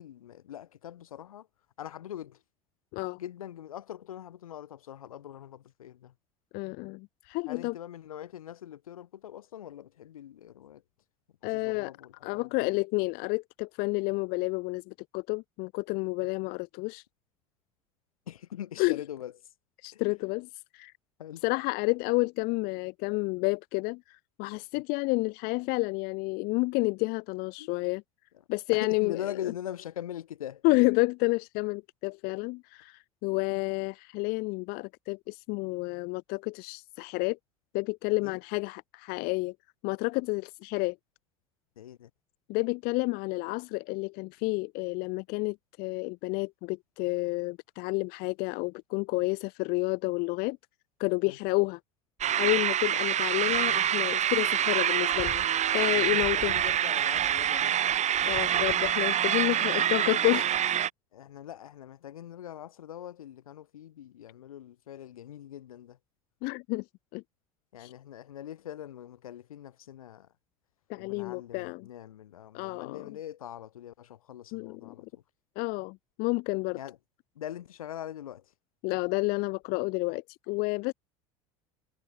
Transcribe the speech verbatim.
م- لا كتاب بصراحة أنا حبيته جدا اه. جدا، من أكتر الكتب اللي أنا حبيت إن أنا قريتها بصراحة، الأب الغني والأب الفقير ده. م- م. حلو. هل أنت طب بقى من نوعية الناس اللي بتقرا الكتب أصلا، ولا بتحبي الروايات وقصص آه، الرعب أنا والحوارات بقرأ دي؟ الاتنين. قريت كتاب فن اللامبالاة بمناسبة الكتب، من كتر المبالاة ما قريتوش. اشتريته بس. اشتريته بس. حلو. بصراحة قريت أول كام كام باب كده، وحسيت يعني إن الحياة فعلا يعني ممكن نديها طناش شوية، بس يعني لدرجة إن أنا مش هكمل الكتاب. لدرجة أنا مش هكمل الكتاب فعلا. وحاليا بقرا كتاب اسمه مطرقة الساحرات. ده بيتكلم عن إيه حاجة ح- حقيقية. مطرقة الساحرات ده؟ إيه ده؟ ده بيتكلم عن العصر اللي كان فيه آه، لما كانت آه، البنات بت آه، بتتعلم حاجة أو بتكون كويسة في الرياضة واللغات، كانوا مم. بيحرقوها. أول ما تبقى متعلمة احنا كده ساحرة بالنسبة لهم، فيموتوها. بنرجع للعصر ده تاني. اه بجد احنا محتاجين نحرق الطاقة كلها. احنا لا احنا محتاجين نرجع للعصر دوت اللي كانوا فيه بيعملوا الفعل الجميل جدا ده. يعني احنا احنا ليه فعلا م- مكلفين نفسنا تعليم وبنعلم وبتاع. وبنعمل اه ما ما ن- اه. نقطع على طول يا باشا ونخلص الموضوع على طول. اه ممكن برضه. يعني ده اللي انت شغال عليه دلوقتي؟ لا ده اللي انا بقرأه دلوقتي وبس.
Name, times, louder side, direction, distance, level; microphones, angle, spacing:
voice 1, 0.0-1.5 1.8-2.4 3.2-6.1 7.5-10.8 11.4-12.6 16.2-16.3 18.3-19.3 19.9-20.0 21.2-21.4 24.7-24.8 27.6-27.7 28.7-30.6 38.2-38.4 41.8-42.1 51.3-51.4 55.9-57.8 61.1-66.0 67.7-70.3 71.0-75.2 76.7-77.0 77.4-78.4, left 11 dB, 85° left, 5.9 m, -42 dB
voice 2, 6.5-7.8 11.4-11.9 12.2-17.0 18.8-19.0 19.8-20.9 21.4-28.0 28.5-29.5 30.6-37.4 37.7-39.5 39.8-41.0 42.5-50.6 51.0-51.8 52.4-55.4 55.7-56.6 58.2-60.5 66.4-66.9 67.1-67.2 67.8-67.9 70.9-71.9 72.5-73.2 74.5-74.9 75.5-76.8 78.8-80.9, left 26 dB, 60° left, 1.4 m, -30 dB
sound 1, 52.2-60.9, right 10 dB, 40° right, 3.9 m, -26 dB
hypercardioid pair, 80°, 18 cm